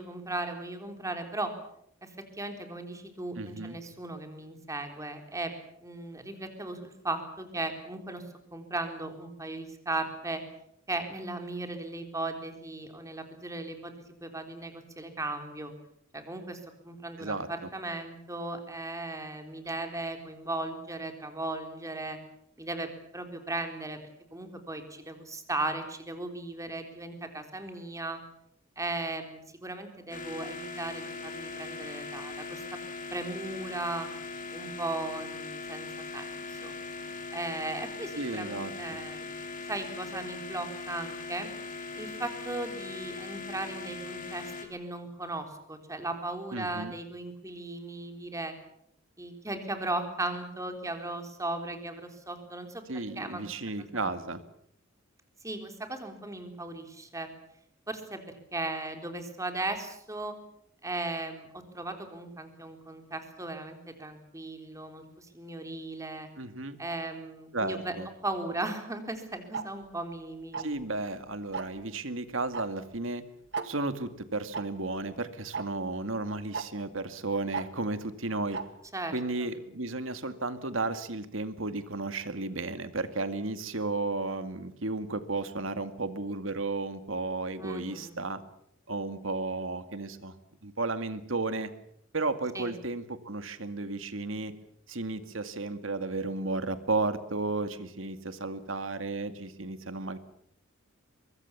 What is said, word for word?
comprare, voglio comprare, però effettivamente come dici tu non c'è Mh-mh. nessuno che mi insegue e, mhmm, riflettevo sul fatto che comunque non sto comprando un paio di scarpe che nella migliore delle ipotesi o nella peggiore delle ipotesi poi vado in negozio e le cambio. Cioè comunque sto comprando un Esatto. appartamento e mi deve coinvolgere, travolgere, mi deve proprio prendere perché comunque poi ci devo stare, ci devo vivere, diventa casa mia. Ehm, sicuramente devo evitare di farmi prendere da da questa premura un po', mhmm, senza senso. Ehm, e poi Sì, esatto. sicuramente sai cosa mi blocca anche? Il fatto di entrare in dei contesti che non conosco, cioè la paura Mh-mh. dei coinquilini, dire chi chi è che avrò accanto, chi avrò sopra, chi avrò sotto, non so Sì, perché, i ma questa vicini di cosa casa. sì, questa cosa un po' mi impaurisce. Forse perché dove sto adesso, ehm, ho trovato comunque anche un contesto veramente tranquillo, molto signorile, Mh-mh. ehm, quindi ho ve Certo. ho paura. Questa cosa un po' mi Sì, mi beh, allora i vicini di casa alla fine sono tutte persone buone, perché sono normalissime persone come tutti noi. certo. Quindi bisogna soltanto darsi il tempo di conoscerli bene, perché all'inizio, mhmm, chiunque può suonare un po' burbero, un po' Mh-mh. egoista o un po', che ne so, un po' lamentone, però poi col Sì, tempo, conoscendo i vicini, si inizia sempre ad avere un buon rapporto, ci si inizia a salutare, ci si iniziano ma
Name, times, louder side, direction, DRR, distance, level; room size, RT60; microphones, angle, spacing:
voice 1, 0.0-1.5 2.0-5.5 5.8-8.2 8.5-10.4 10.9-13.9 14.2-15.7 16.1-22.2 22.6-24.0 24.3-28.2 28.8-32.6 33.1-34.1 34.5-35.9 36.1-36.7 37.3-39.4 39.7-41.5 42.0-48.5 49.2-53.4 53.8-54.1 55.4-57.3 57.9-60.4 60.8-66.3 66.8-67.9 68.2-70.8 78.9-79.1 79.4-79.5 87.6-88.2 92.5-92.7, right 2 dB, 15° right, 6 dB, 3.7 m, -37 dB
voice 2, 3.4-3.8 17.2-17.7 38.2-39.0 46.5-46.9 52.9-54.4 66.4-66.8 67.5-68.1 70.6-73.2 73.6-78.6 79.1-88.4 88.9-90.4 90.6-91.7 92.1-94.5 94.9-100.2, right 3 dB, 75° right, 10 dB, 2.2 m, -33 dB
sound 1, 30.1-44.6, left 4 dB, 40° left, 3.9 m, -40 dB
Tick-tock, 69.5-69.6 70.5-70.8 71.5-71.8 72.5-72.6 72.9-73.0 73.5-73.7 74.5-74.6 75.5-75.6 76.5-76.6 77.5-77.7 78.5-78.6, right 5 dB, 60° right, 1.8 m, -33 dB
23.5 x 23.0 x 7.2 m, 0.72 s
head